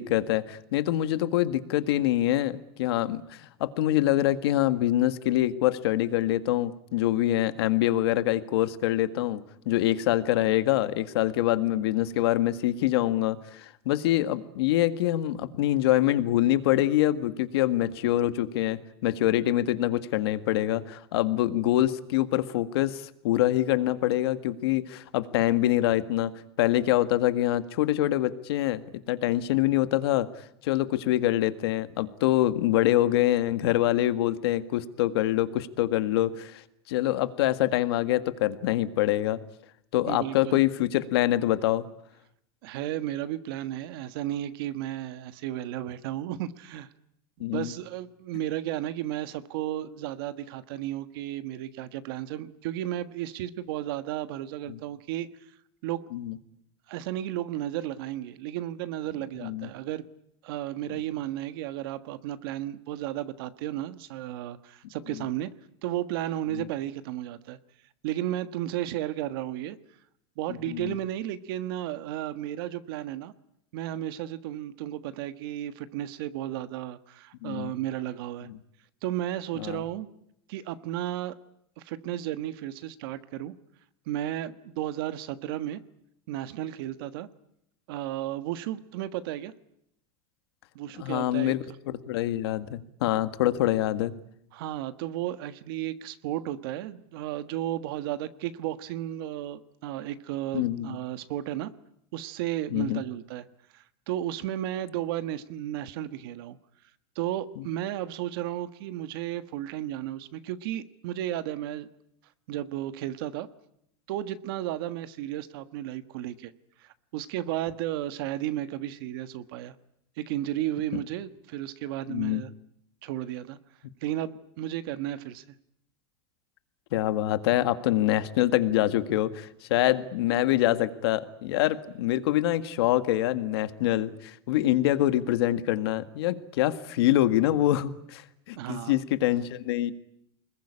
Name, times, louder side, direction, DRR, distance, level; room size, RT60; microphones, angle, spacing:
voice 1, 0.0-26.3 26.6-28.8 29.1-30.3 30.6-36.6 36.9-39.4 39.9-41.8 47.4-47.7 54.7-54.8 56.1-56.3 59.4-59.7 66.5-66.6 70.7-71.0 77.4-77.7 79.6-79.8 91.0-91.6 92.1-94.1 100.5-101.0 102.7-103.0 107.6-107.7 122.1-122.4 126.9-138.2 138.5-139.9, left 14 dB, 75° left, 11 dB, 1.8 m, -25 dB
voice 2, 40.1-40.6 42.6-46.9 47.4-55.3 55.8-56.1 56.9-60.0 60.4-65.5 65.8-67.6 68.0-69.8 70.4-73.3 73.7-78.5 79.0-80.1 80.5-81.3 81.8-83.5 84.1-85.8 86.3-87.3 87.9-89.5 90.7-91.5 94.5-101.7 102.1-103.5 103.7-106.6 107.1-111.9 112.5-113.5 114.1-116.5 116.8-119.7 120.2-122.5 123.0-123.6 124.0-125.4 138.5-139.0, right 13 dB, 65° right, 12 dB, 1.5 m, -33 dB
25.5 x 21.0 x 9.9 m, 0.75 s
supercardioid pair, 150°, 13 cm